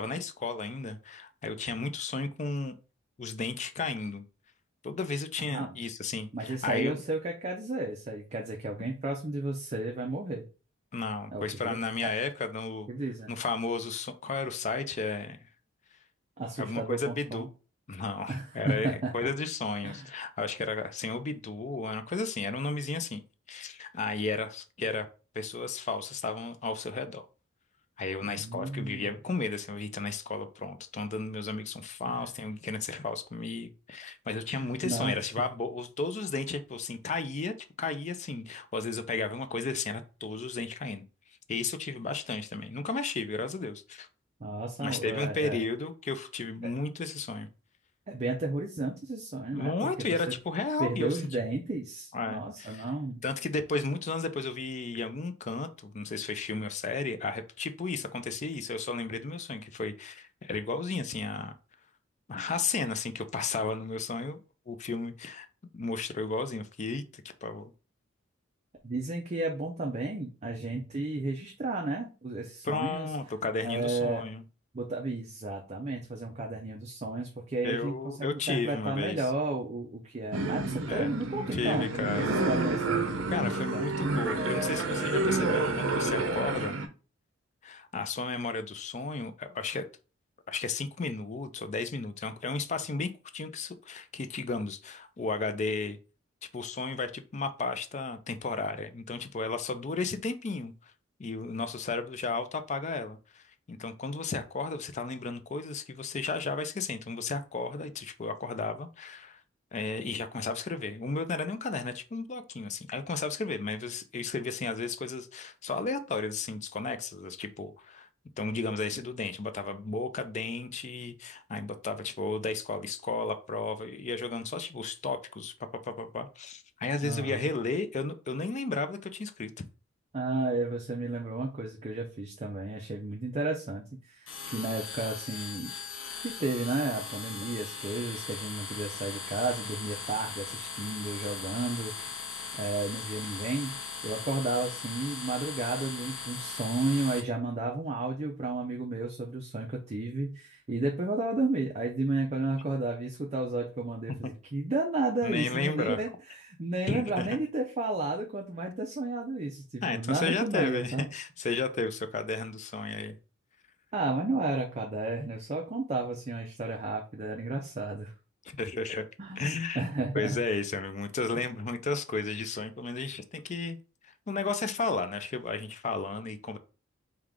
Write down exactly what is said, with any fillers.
na escola ainda, aí eu tinha muito sonho com os dentes caindo. Toda vez eu tinha Ah, isso, assim. mas isso aí Aí eu eu, sei o que é que quer dizer. Isso aí quer dizer que alguém próximo de você vai morrer. não, É o pois que para na diz, minha é época, o que no, no dizem. famoso, so- qual era o site? É, alguma assustador coisa ponto com. Bidu. Não, era coisa de sonhos. Acho que era Senhor Bidu, era uma coisa assim, era um nomezinho assim. Aí era que era pessoas falsas estavam ao seu redor. Aí eu na escola, que eu vivia Hum, com medo, assim, eu ia na escola, pronto, tô andando, meus amigos são falsos, tem alguém querendo ser falso comigo. Mas eu tinha muito esse sonho, era tipo, a nossa. bo- os- todos os dentes, tipo assim, caía, tipo, caía assim. Ou às vezes eu pegava uma coisa assim, era todos os dentes caindo. E isso eu tive bastante também. Nunca mais tive, graças a Deus. Nossa, Mas teve um é, período que eu tive é, muito esse sonho. é bem aterrorizante esse sonho, né? Porque Muito, e era você tipo real, e eu perdeu os senti. dentes. É. Nossa, não. Tanto que depois, muitos anos depois, eu vi em algum canto, não sei se foi filme ou série, a, rep- tipo isso, acontecia isso. Eu só lembrei do meu sonho, que foi, era igualzinho, assim, a, a cena, assim, que eu passava no meu sonho, o filme mostrou igualzinho. Eu fiquei, eita, que pavor. Dizem que é bom também a gente registrar, né? os- Esses sonhos. Pronto, o caderninho do é, sonho. Botar, exatamente, fazer um caderninho dos sonhos, porque aí a gente Eu, consegue eu tive uma interpretar vez. melhor o, o que é. Ah, você teve? Me É, conta tive, então, essa cara. experiência aí. Cara, foi muito boa. Eu não sei se você já percebeu, quando você acorda, a sua memória do sonho, eu acho que é, acho que é cinco minutos ou dez minutos. É um, é um espacinho bem curtinho que, isso- que, digamos, o H D, tipo, o sonho vai tipo uma pasta temporária. Então, tipo, ela só dura esse tempinho. E o nosso cérebro já auto-apaga ela. Então, quando você acorda, você tá lembrando coisas que você já já vai esquecer. Então, você acorda, e tipo, eu acordava, é, e já começava a escrever. O meu não era nem um caderno, era tipo um bloquinho, assim. Aí eu começava a escrever, mas eu escrevia, assim, às vezes coisas só aleatórias, assim, desconexas, tipo. Então, digamos, aí esse do dente, eu botava boca, dente, aí botava, tipo, ou da escola, escola, prova, e ia jogando só, tipo, os tópicos, pá, pá, pá, pá, pá. Aí, às vezes, eu ia Aham. reler, eu, não- eu nem lembrava do que eu tinha escrito. Ah, e você me lembrou uma coisa que eu já fiz também, achei muito interessante, que na época, assim, que teve, né, a pandemia, as coisas, que a gente não podia sair de casa, dormia tarde assistindo, jogando, eh, não via ninguém, eu acordava, assim, de madrugada, de um, de um sonho, aí já mandava um áudio para um amigo meu sobre o sonho que eu tive, e depois voltava a dormir. Aí de manhã, quando eu acordava e ia escutar os áudios que eu mandei, eu fazia, que danada é Nem isso, nem, nem, lembrar. nem lembrar, nem de ter falado, quanto mais de ter sonhado isso. Ah, Tipo, então você nada já teve, combina, sabe? você já teve o seu caderno do sonho aí. Ah, mas não era caderno, eu só contava assim uma história rápida, era engraçado. Pois é isso, amigo. Muitas lembram muitas coisas de sonho, pelo menos a gente tem que. O negócio é falar, né? Acho que a gente falando e conversando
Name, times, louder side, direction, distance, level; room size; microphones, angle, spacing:
voice 1, 0.0-2.7 3.2-4.2 4.8-7.0 10.9-12.9 13.3-15.4 16.6-17.5 17.9-23.2 23.5-25.1 25.3-27.2 28.0-41.0 41.5-44.1 44.8-47.5 49.5-51.2 52.1-52.9 53.2-61.5 62.3-65.5 65.7-67.7 72.6-74.4 77.6-79.2 80.9-81.1 81.5-82.3 83.3-86.7 87.6-89.9 90.5-96.0 96.5-100.9 101.2-109.4 109.7-118.1 118.4-125.5 125.8-129.5 154.1-154.2 155.2-156.0 156.9-157.4 159.8-163.2 168.6-169.0 169.4-169.8 170.1-173.8 174.0-176.6, left 4 dB, 35° left, 0.4 m, -34 dB
voice 2, 6.3-10.4 11.3-11.8 12.0-12.1 12.9-13.3 16.4-17.5 18.3-19.1 19.8-20.0 28.2-29.1 34.6-35.3 44.4-45.6 48.1-50.2 50.8-53.2 68.8-73.1 73.6-74.2 74.7-83.8 127.0-127.5 130.1-135.7 136.2-142.2 142.6-161.1 163.9-168.1 169.2-170.4, right 2 dB, 35° right, 0.5 m, -33 dB
sound 1, 80.3-86.9, right 2 dB, 75° right, 0.6 m, -29 dB
sound 2, 134.3-147.2, left 5 dB, 90° left, 0.8 m, -39 dB
4.8 x 2.3 x 3.6 m
head